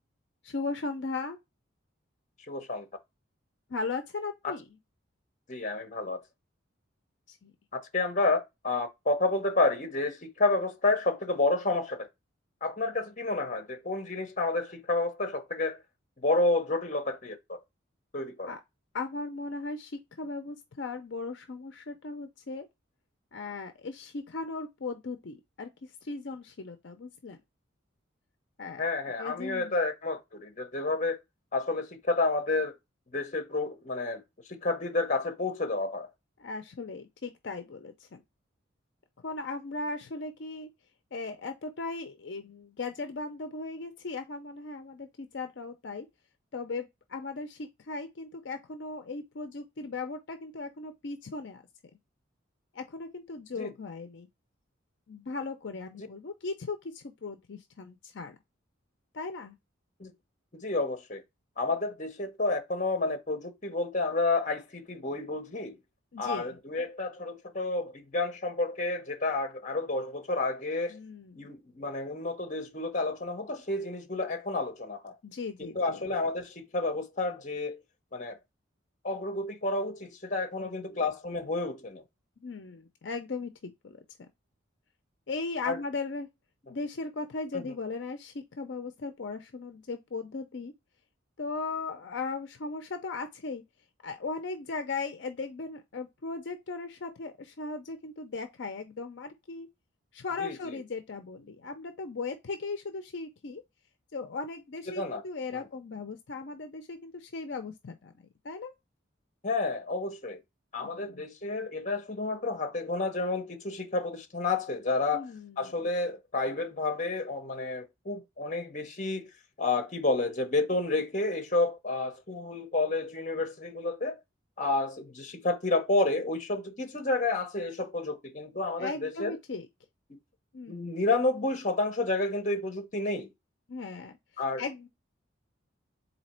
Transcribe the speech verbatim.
শুভ সন্ধ্যা। শুভ সন্ধ্যা। ভালো আছেন আপনি? আজ জি, আমি ভালো আছি। জি। আজকে আমরা আ কথা বলতে পারি যে শিক্ষা ব্যবস্থায় সবথেকে বড় সমস্যাটা কি? আপনার কাছে কি মনে হয় যে কোন জিনিসটা আমাদের শিক্ষা ব্যবস্থায় সবথেকে বড় জটিলতা ক্রিয়েট করে, তৈরি করে? আ আমার মনে হয় শিক্ষা ব্যবস্থার বড় সমস্যাটা হচ্ছে আ এই শিখানোর পদ্ধতি আর কি সৃজনশীলতা, বুঝলেন? আ হ্যাঁ, হ্যাঁ, এটা যে আমিও এটা একমত করি যে যেভাবে আসলে শিক্ষাটা আমাদের দেশে প্র মানে শিক্ষার্থীদের কাছে পৌঁছে দেওয়া হয়। আসলেই ঠিক তাই বলেছেন। এখন আমরা আসলে কি এ এতটাই এম গ্যাজেট বান্ধব হয়ে গেছি, আমার মনে হয় আমাদের টিচাররাও তাই। তবে আমাদের শিক্ষায় কিন্তু এখনো এই প্রযুক্তির ব্যবহারটা কিন্তু এখনো পিছনে আছে। এখনো কিন্তু জি, যোগ হয়নি। ভালো করে আমি জি, বলব কিছু, কিছু প্রতিষ্ঠান ছাড়া। তাই না? জি, জি, অবশ্যই। আমাদের দেশে তো এখনো মানে প্রযুক্তি বলতে আমরা আইসিটি বই বুঝি। জি। আর দুই এক টা ছোট, ছোট বিজ্ঞান সম্পর্কে যেটা আগ আরো দশ বছর আগে হুম। ইউ মানে উন্নত দেশগুলোতে আলোচনা হতো, সেই জিনিসগুলো এখন আলোচনা হয়। জি, জি, কিন্তু জি। আসলে আমাদের শিক্ষা ব্যবস্থার যে মানে অগ্রগতি করা উচিত সেটা এখনো কিন্তু ক্লাসরুমে হয়ে ওঠেনি। হুম, একদমই ঠিক বলেছেন। এই আর আমাদের হুম, দেশের কথাই হুম, যদি হুম, বলেন, আর শিক্ষা ব্যবস্থার পড়াশোনার যে পদ্ধতি, তো আ সমস্যা তো আছেই। আ অনেক জায়গায় এ দেখবেন আ প্রজেক্টরের সাথে সাহায্যে কিন্তু দেখায় একদম আর কি জি, জি, সরাসরি যেটা বলি। আমরা তো বইয়ের থেকেই শুধু শিখি। তো অনেক দেশেই সেটা না। কিন্তু হুম। এরকম ব্যবস্থা। আমাদের দেশে কিন্তু সেই ব্যবস্থাটা নাই। তাই না? হ্যাঁ, অবশ্যই। আমাদের হুম, দেশের এটা শুধুমাত্র হাতে গোনা যেমন কিছু শিক্ষা প্রতিষ্ঠান আছে যারা হুম, আসলে প্রাইভেট ভাবে অ মানে খুব অনেক বেশি আ কি বলে যে বেতন রেখে এইসব আ স্কুল, কলেজ, ইউনিভার্সিটি গুলোতে আ যে শিক্ষার্থীরা পড়ে ঐসব যে কিছু জায়গায় আছে এসব প্রযুক্তি। কিন্তু আমাদের দেশের একদমই ঠিক। হুম, নিরানব্বই শতাংশ জায়গায় কিন্তু এই প্রযুক্তি নেই। হ্যাঁ, আর এক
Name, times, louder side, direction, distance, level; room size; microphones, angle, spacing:
voice 1, 0.4-1.4 3.7-4.7 7.3-7.5 18.4-18.6 18.9-22.7 23.3-27.4 28.6-29.7 36.4-38.2 39.2-40.7 41.1-46.1 46.5-51.6 52.7-54.3 55.1-58.4 59.1-59.6 66.1-66.6 70.9-71.5 75.2-76.0 80.6-81.0 82.4-84.0 85.3-86.3 86.7-90.7 91.4-93.6 94.0-99.7 100.1-103.6 104.1-108.7 110.8-111.2 115.1-115.7 128.8-129.7 130.5-130.9 133.7-134.2 134.6-134.9, left 3 dB, 60° left, 0.5 m, -37 dB
voice 2, 2.5-2.9 4.4-4.5 5.5-6.2 7.7-12.1 12.6-15.8 16.2-17.6 18.1-18.5 28.8-31.2 31.5-32.7 33.1-34.2 34.5-36.1 53.6-53.7 60.0-60.1 60.5-61.2 61.6-65.8 66.2-71.0 71.4-75.1 75.6-77.8 78.1-78.4 79.0-82.0 85.7-85.8 87.5-87.7 100.4-100.6 104.9-105.2 105.5-105.7 109.4-110.4 110.7-115.3 115.6-119.3 119.6-124.2 124.6-129.4 130.1-130.2 130.7-133.3 134.4-134.6, left 2 dB, 40° left, 0.8 m, -30 dB
4.2 x 2.8 x 4.2 m
head